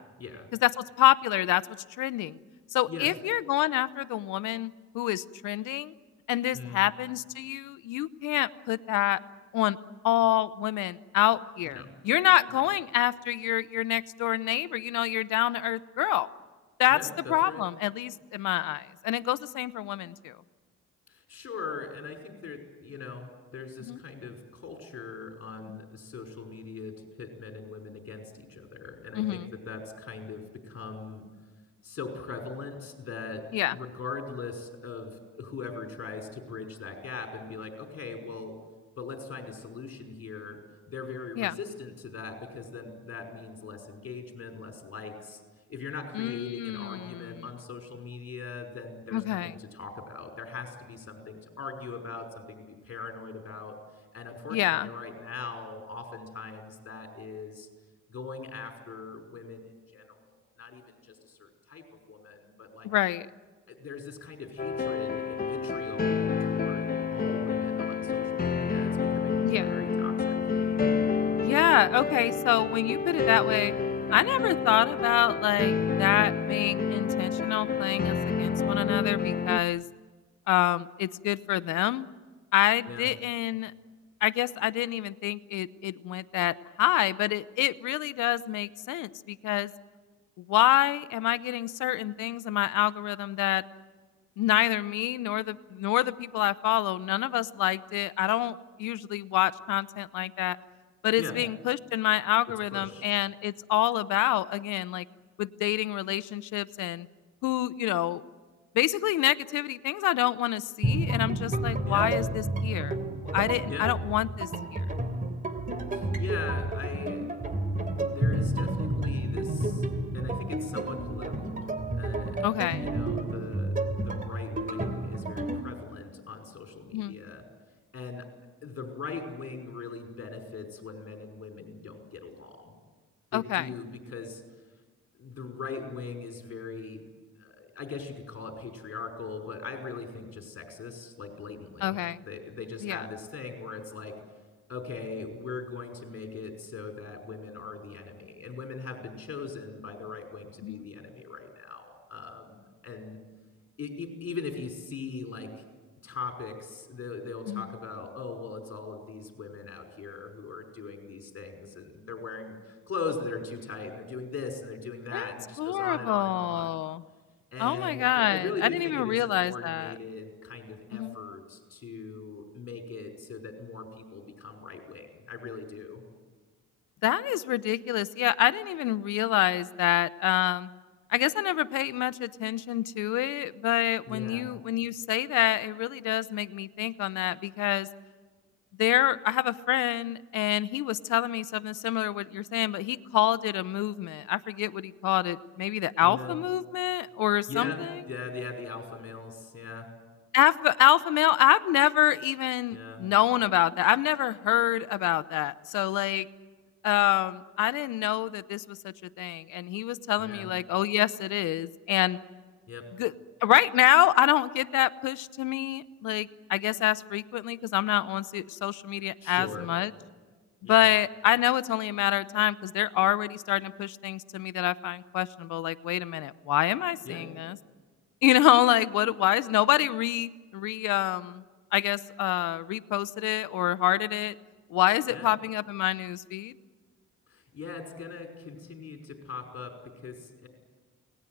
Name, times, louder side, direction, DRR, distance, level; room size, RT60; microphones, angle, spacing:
voice 1, 0.6-1.6 2.0-2.4 2.7-5.9 6.3-9.2 9.5-9.8 10.0-16.3 16.8-17.0 17.3-20.3 23.9-24.0 25.7-25.8 29.1-29.5 33.5-33.8 41.4-41.6 46.1-47.2 49.1-49.5 54.5-54.9 62.8-63.3 69.4-69.7 71.4-73.7 74.1-79.8 80.5-82.1 82.5-83.7 84.2-89.7 90.5-93.6 94.4-100.6 101.0-105.0 105.4-107.1 107.4-108.2 108.7-113.0 113.3-114.8 122.4-122.9 126.9-127.2 133.3-133.7 141.8-142.2 142.8-143.0 150.6-150.9 157.5-157.6 165.1-165.3 165.6-167.0 167.6-169.9 170.9-171.2 177.0-180.7 181.1-187.9 188.8-197.9 200.3-206.3 206.8-212.2 213.0-213.1 213.4-219.9 220.6-227.6 228.2-231.4 231.7-234.3 234.7-236.5, left 16 dB, 90° left, 16 dB, 0.8 m, -26 dB
voice 2, 16.9-17.6 21.1-31.2 31.8-38.6 39.0-40.6 40.9-45.4 45.7-57.7 58.1-60.2 60.6-62.9 63.7-70.4 82.9-83.1 101.2-101.4 102.7-103.1 111.9-112.1 113.7-113.9 115.9-117.2 118.0-119.8 120.1-127.4 127.9-128.3 128.6-132.7 133.3-134.4 135.2-137.0 137.4-142.0 142.2-144.1 144.7-153.2 153.8-155.6 156.0-166.8 167.5-176.0 184.1-184.5 196.0-196.4 197.5-199.9 202.7-203.0 210.2-210.5 212.7-212.9 219.2-219.7 220.6-220.9 227.0-227.3 235.1-235.3 237.3-240.5, left 5 dB, 50° left, 3 dB, 5.5 m, -40 dB
sound 1, 64.6-79.6, left 6 dB, 30° left, 1.2 m, -29 dB
sound 2, 110.8-125.6, right 1 dB, 25° right, 3.4 m, -30 dB
29.0 x 20.0 x 9.4 m, 1.4 s
cardioid pair, 90°, 30 cm